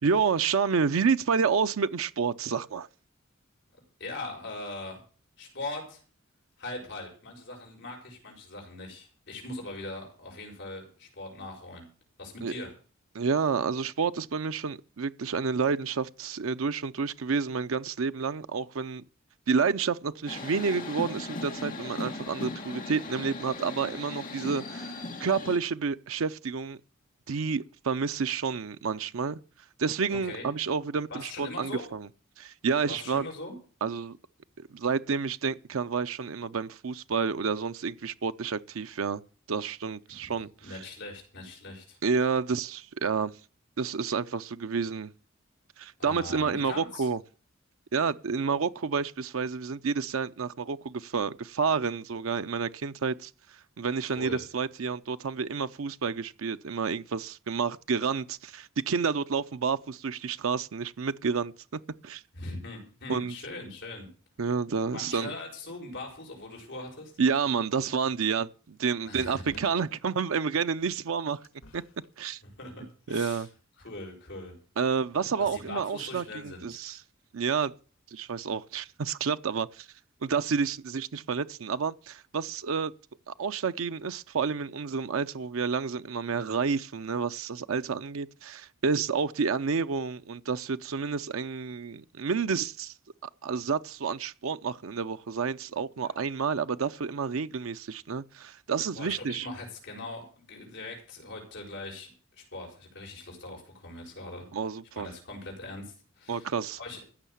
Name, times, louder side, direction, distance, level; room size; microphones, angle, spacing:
voice 1, 0.0-2.9 12.4-12.5 13.1-19.0 19.5-24.9 25.2-26.8 27.3-29.4 29.8-32.1 32.4-33.2 33.8-34.2 34.6-39.2 39.5-40.8 42.0-43.4 43.8-45.1 45.8-47.2 47.9-62.2 63.1-63.3 64.4-65.3 67.2-71.4 71.7-71.8 72.2-72.4 73.1-73.5 74.8-77.0 77.3-77.7 78.1-79.9 80.2-82.9 83.3-92.9 93.2-99.5 104.5-105.1 106.3-106.8, right 5 dB, 85° right, 0.5 m, -29 dB
voice 2, 4.0-5.0 5.4-6.0 6.6-11.9 12.2-12.7 30.1-30.5 31.1-31.9 32.9-33.5 40.2-42.0 46.0-47.1 54.1-54.4 62.3-64.1 64.9-67.1 69.0-69.5 72.6-73.5 73.8-74.6 75.4-77.0 96.0-96.1 98.9-102.1 102.4-104.5 104.9-107.0, left 2 dB, 60° left, 5.4 m, -41 dB
sound 1, 20.3-25.6, left 2 dB, 45° left, 2.3 m, -38 dB
sound 2, 69.5-70.0 70.8-72.1 72.9-73.0, left 1 dB, 80° left, 2.1 m, -53 dB
15.0 x 6.4 x 8.4 m
head